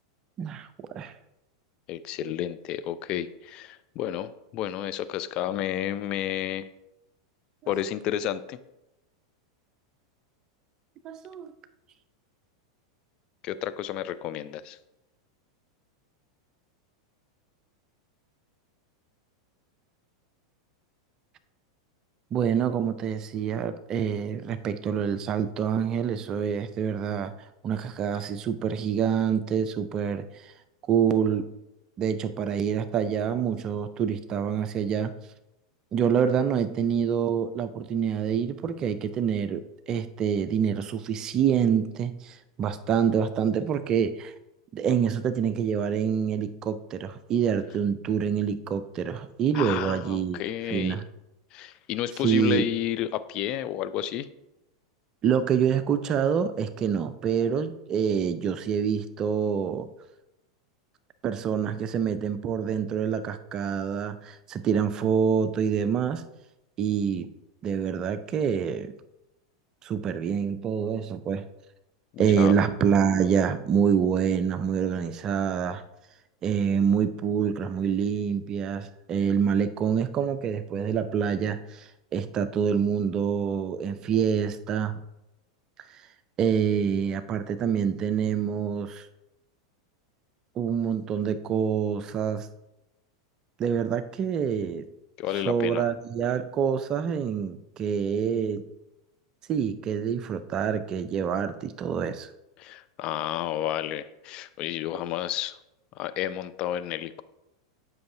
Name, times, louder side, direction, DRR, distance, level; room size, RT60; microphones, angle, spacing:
voice 1, 0.4-0.7 0.9-1.1 11.0-11.5 22.3-27.3 27.6-30.3 30.9-31.5 32.0-35.2 35.9-44.3 44.7-50.4 50.7-51.0 52.2-52.7 55.2-59.9 61.2-66.3 66.8-67.3 67.6-68.9 69.8-71.5 72.2-75.8 76.4-85.0 86.4-89.1 90.6-92.5 93.6-94.8 95.5-98.7 99.5-102.3, right 7 dB, 35° right, 12 dB, 0.4 m, -26 dB
voice 2, 1.9-6.7 7.7-8.6 13.4-14.8 49.5-51.0 51.5-54.3 72.1-72.6 95.2-95.8 102.6-105.6 106.0-107.2, left 11 dB, 40° left, 13 dB, 0.3 m, -31 dB
7.7 x 5.6 x 2.7 m, 0.91 s
figure-of-eight pair, 90°, 2 cm